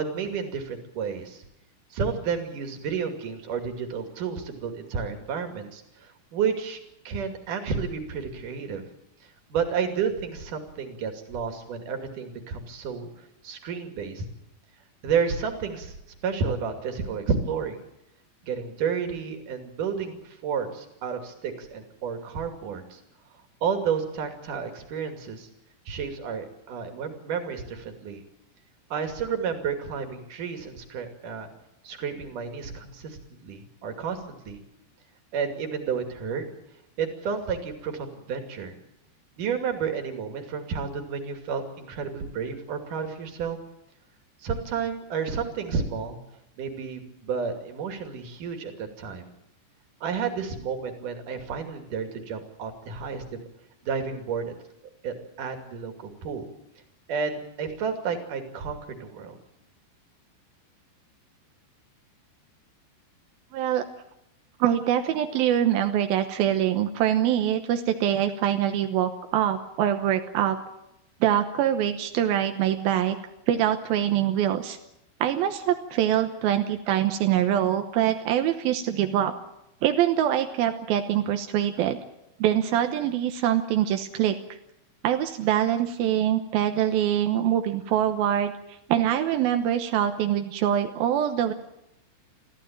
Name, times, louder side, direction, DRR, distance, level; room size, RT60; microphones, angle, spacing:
voice 1, 0.0-1.4 1.9-6.8 7.1-8.8 9.2-13.1 13.4-14.3 15.0-15.9 16.2-17.8 18.4-23.0 23.6-25.5 25.9-28.2 28.9-31.5 31.8-34.6 35.3-36.5 37.0-38.8 39.4-43.6 44.4-46.2 46.6-49.3 50.0-53.4 53.8-54.6 55.0-56.5 57.1-59.4, right 6 dB, 50° right, 5 dB, 3.5 m, -31 dB
voice 2, 63.5-63.8 64.6-70.6 71.2-73.2 73.5-74.8 75.2-79.3 79.8-82.0 82.4-84.4 85.0-88.5 88.9-91.5, right 11 dB, 75° right, 6 dB, 2.2 m, -24 dB
24.0 x 15.0 x 8.8 m, 0.85 s
omnidirectional pair, 5.7 m